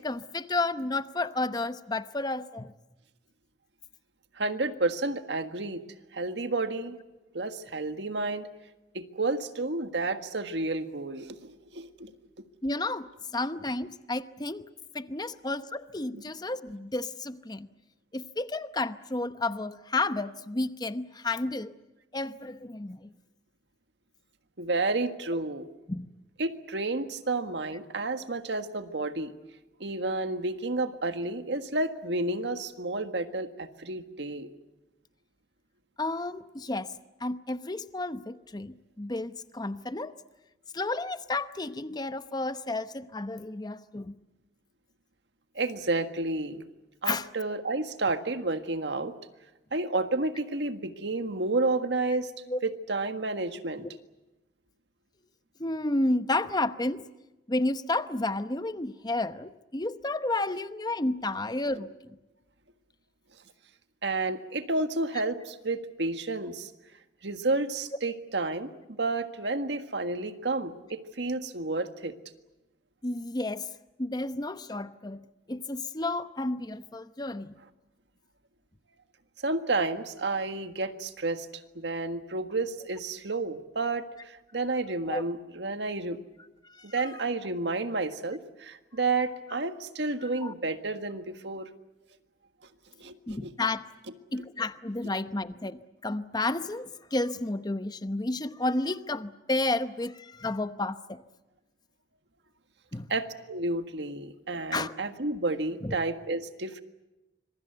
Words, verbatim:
Become fitter not for others but for ourselves. one hundred percent agreed. Healthy body plus healthy mind equals to that's the real goal. You know, sometimes I think fitness also teaches us discipline. If we can control our habits, we can handle everything in life. Very true. It trains the mind as much as the body. Even waking up early is like winning a small battle every day. Um, yes, and every small victory builds confidence. Slowly, we start taking care of ourselves in other areas too. Exactly. After I started working out, I automatically became more organized with time management. Hmm, that happens when you start valuing health, you start valuing your entire routine. And it also helps with patience. Results take time, but when they finally come, it feels worth it. Yes, there's no shortcut. It's a slow and beautiful journey. Sometimes I get stressed when progress is slow, but then I remember when I re- then I remind myself that I am still doing better than before. That's exactly the right mindset. Comparison kills motivation. We should only compare with our past self. Absolutely, and every body type is different.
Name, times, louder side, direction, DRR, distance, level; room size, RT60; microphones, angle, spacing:
voice 1, 0.0-2.7 12.6-14.7 14.9-17.7 18.1-21.7 22.1-23.1 25.9-26.1 36.0-40.2 40.7-44.1 47.0-47.3 52.5-52.6 53.8-53.9 55.6-57.0 57.5-62.2 73.0-73.7 74.0-75.2 75.5-77.5 85.1-85.2 86.7-87.1 90.2-90.5 93.3-93.8 94.3-101.2 102.9-103.1 104.7-104.9 105.8-105.9, left 2 dB, 25° left, 12 dB, 0.9 m, -31 dB
voice 2, 4.4-5.8 6.1-7.0 7.3-8.5 8.9-12.1 16.1-16.2 24.6-25.7 26.4-29.3 29.8-34.5 45.5-46.7 47.0-49.1 49.7-52.3 52.6-53.8 64.0-66.7 67.2-72.1 79.4-81.5 81.7-86.2 86.8-91.7 93.0-93.5 103.1-106.8, right 2 dB, 80° right, 8 dB, 1.7 m, -31 dB
26.0 x 23.0 x 8.1 m, 1.0 s
head